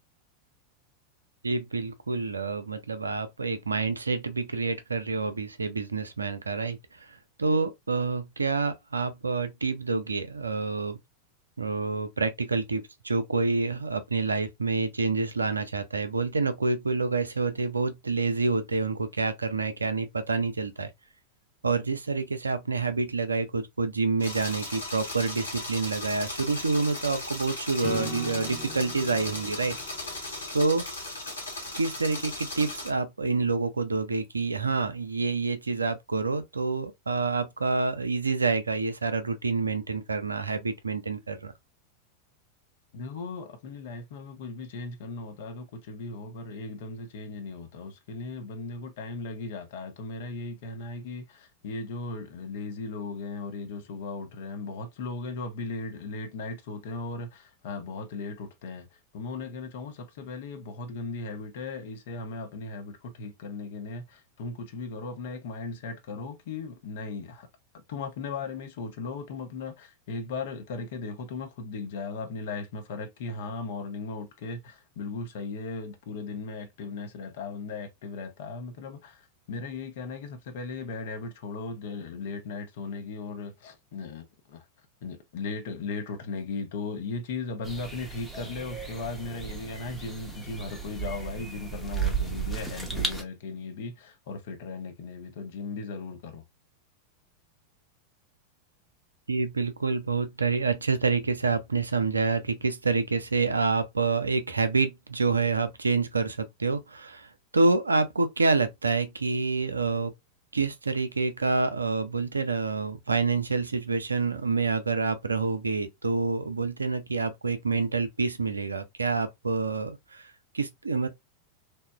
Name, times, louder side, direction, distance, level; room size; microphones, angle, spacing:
voice 1, 1.4-11.0 11.6-20.9 21.6-29.8 30.5-30.8 31.7-41.5 99.3-110.1 110.5-121.1, right 4 dB, 80° right, 0.4 m, -27 dB
sound 1, 24.2-32.9, left 2 dB, 75° left, 0.9 m, -37 dB
Acoustic guitar / Strum, 27.8-31.1, equal, 25° left, 0.9 m, -40 dB
voice 2, 42.9-58.9 59.1-67.5 67.7-84.6 85.0-96.4, left 3 dB, 55° left, 0.6 m, -37 dB
sound 2, 87.6-93.2, right 6 dB, ahead, 0.7 m, -34 dB
2.9 x 2.0 x 2.3 m
figure-of-eight pair, 90°, 0 cm